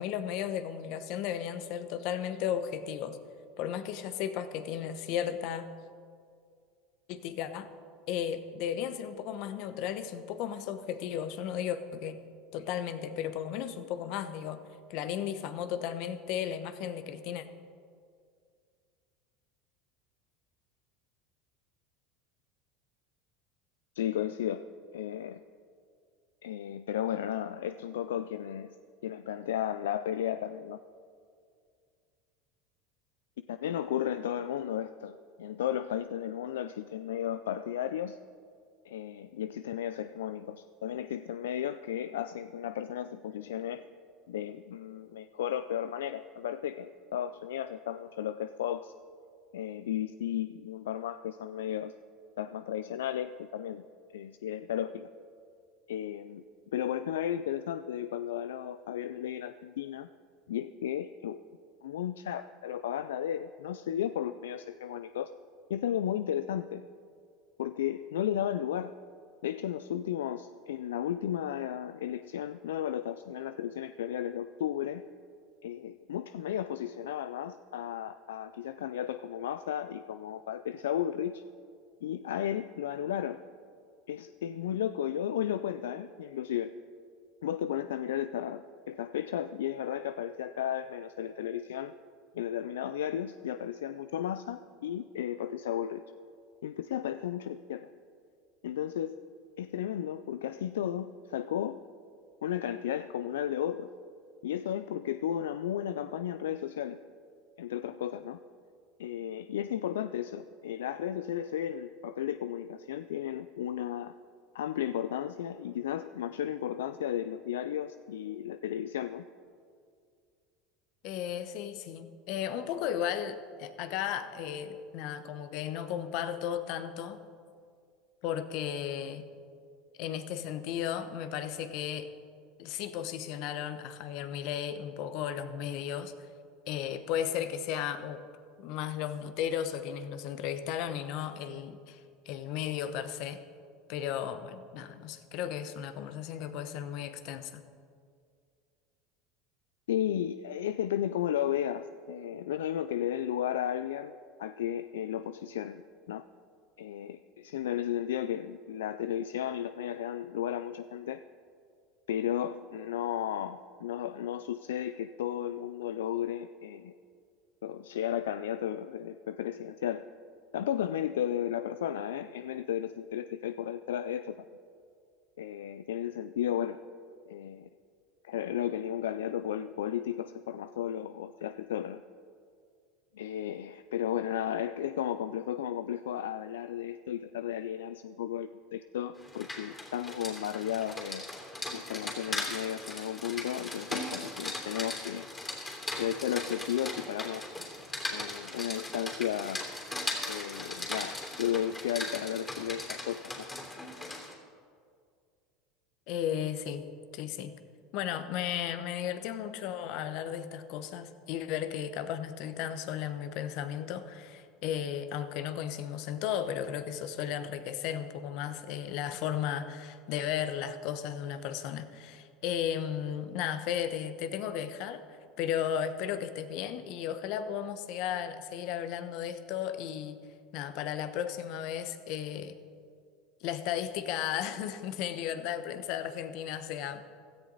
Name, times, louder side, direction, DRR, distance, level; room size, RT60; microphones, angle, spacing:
voice 1, 0.0-3.2 3.6-5.7 7.1-7.7 8.1-12.2 12.5-14.6 14.9-17.4 121.0-127.2 128.2-129.3 130.0-132.1 132.6-136.1 136.7-138.2 138.6-142.0 142.3-143.4 143.9-147.6 206.1-206.9 207.1-207.5 207.9-225.0 225.4-230.2 230.5-232.5 233.4-237.0, left 9 dB, 65° left, 11 dB, 1.0 m, -35 dB
voice 2, 24.0-24.6 24.9-25.4 26.4-28.8 29.0-30.8 33.5-38.2 38.8-43.8 44.3-48.9 49.5-51.9 52.4-53.8 54.1-55.1 55.9-56.4 56.7-60.1 60.5-61.4 61.8-65.3 65.7-66.8 67.6-68.9 69.4-75.0 75.6-81.4 82.0-83.4 84.1-86.7 87.4-91.9 92.3-96.0 96.6-97.9 98.6-99.2 99.6-101.8 102.4-103.9 104.4-107.0 107.6-108.4 109.0-114.1 114.5-119.2 149.9-154.1 154.4-156.2 156.8-161.2 162.1-166.9 167.6-170.1 170.5-174.4 175.4-176.8 177.3-177.7 178.2-182.0 183.2-191.2 191.7-195.3 196.0-197.5 198.1-199.6 200.2-203.5, left 10 dB, 90° left, 12 dB, 0.3 m, -34 dB
Rain, 189.2-204.3, left 2 dB, 15° left, 3.2 m, -39 dB
16.5 x 13.5 x 4.0 m, 2.2 s
hypercardioid pair, 95°, 0 cm